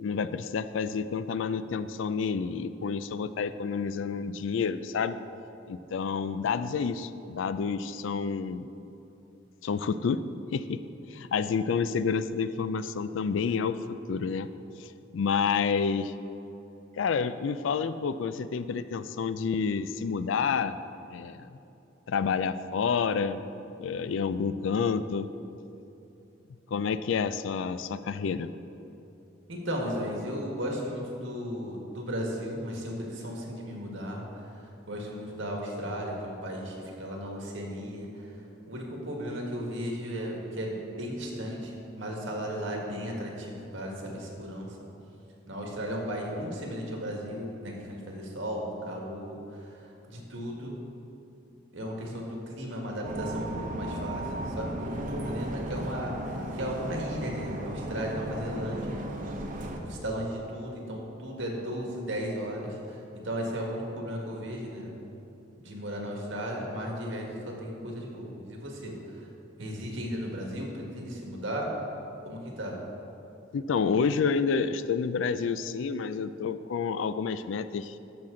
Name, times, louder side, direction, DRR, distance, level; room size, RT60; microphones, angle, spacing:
voice 1, 0.0-5.2 5.7-8.7 9.6-10.2 10.5-10.8 11.1-14.5 14.8-16.1 17.0-20.8 21.1-21.5 22.1-23.5 23.8-25.3 26.7-28.5 73.5-78.0, left 5 dB, 80° left, 13 dB, 0.4 m, -29 dB
voice 2, 29.5-34.5 34.9-38.4 38.7-44.8 45.5-49.8 50.1-50.8 51.7-59.3 59.8-64.9 65.6-69.3 69.6-71.7 72.2-72.7, equal, 80° right, -1 dB, 1.7 m, -35 dB
sound 1, 53.0-59.8, right 1 dB, 45° right, 0.9 m, -35 dB
13.5 x 5.9 x 3.8 m, 2.8 s
head